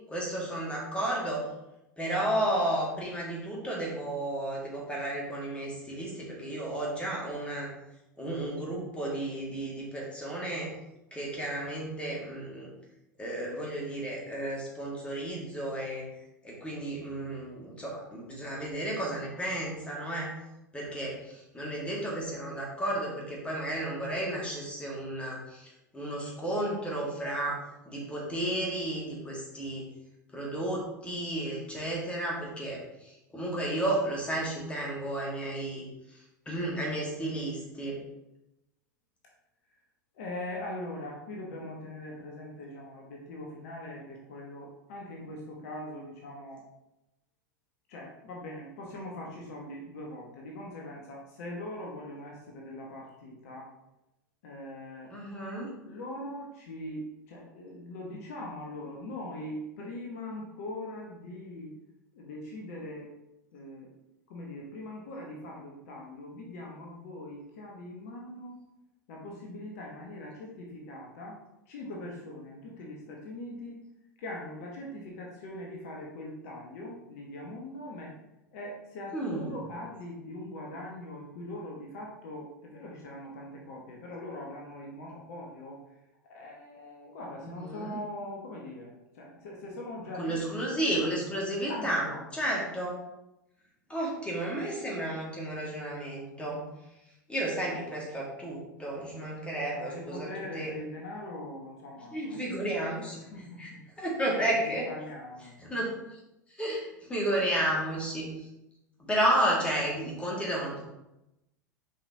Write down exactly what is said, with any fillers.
questo sono d'accordo, però prima di tutto devo, devo parlare con i miei stilisti perché io ho già un, un- un gruppo di, di- di persone che chiaramente, mm, eh, voglio dire, eh, sponsorizzo e, e quindi, mm, insomma, bisogna vedere cosa ne pensano, eh, perché non è detto che siano d'accordo, perché poi magari non vorrei nascesse un- uno scontro fra di poteri di questi prodotti, eccetera, perché comunque io, lo sai, ci tengo ai miei, ai miei stilisti. Eh, allora, qui dobbiamo tenere presente, diciamo, l'obiettivo finale che è quello, anche in questo caso, diciamo, cioè, va bene, possiamo farci soldi due volte. Di conseguenza, se loro vogliono essere della partita, eh, Mhm. loro ci, cioè, eh, lo diciamo a loro, noi prima ancora di decidere, eh, come dire, prima ancora di fare il taglio, vi diamo a voi chiavi in mano la possibilità in maniera certificata, cinque persone in tutti gli Stati Uniti che hanno la certificazione di fare quel taglio, gli diamo un nome e se a loro Mm. parli di un guadagno in cui loro di fatto, è vero che ci saranno tante copie, però loro avranno il monopolio, eh, guarda, se non Mhm. sono, come dire, cioè, se, se sono già Con lì, l'esclusivo, ah, l'esclusività, esatto. certo. Ottimo, a me sembra un ottimo ragionamento. Io lo sai, mi presto a tutto, ci mancherebbe, ho Ah, il sposato potere per te. il denaro, insomma, Figuriamoci, non è che spariamo. no, figuriamoci, però cioè, i, i conti devono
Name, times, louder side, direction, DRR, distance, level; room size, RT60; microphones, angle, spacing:
voice 1, 0.1-1.5 2.0-7.7 8.2-10.7 11.1-12.7 13.2-16.0 16.4-20.3 20.7-27.6 27.9-29.8 30.3-38.0 55.1-55.7 79.1-79.6 87.6-88.0 90.2-92.1 92.3-92.9 93.9-96.6 97.3-100.7 102.1-103.2 103.6-103.7 104.0-104.9 105.6-106.2 106.5-108.5 109.0-110.8, right 1 dB, 10° left, -4 dB, 2.2 m, -32 dB
voice 2, 40.1-46.6 47.9-53.7 54.4-55.1 55.8-61.8 62.1-63.1 63.5-63.9 64.3-68.6 69.1-71.4 71.7-73.8 74.2-78.2 78.5-85.8 86.3-90.7 91.7-92.2 99.7-102.7 103.1-103.8 104.6-105.5, left 1 dB, 55° left, -2 dB, 1.3 m, -41 dB
7.1 x 5.1 x 2.9 m, 0.92 s
figure-of-eight pair, 85°, 10 cm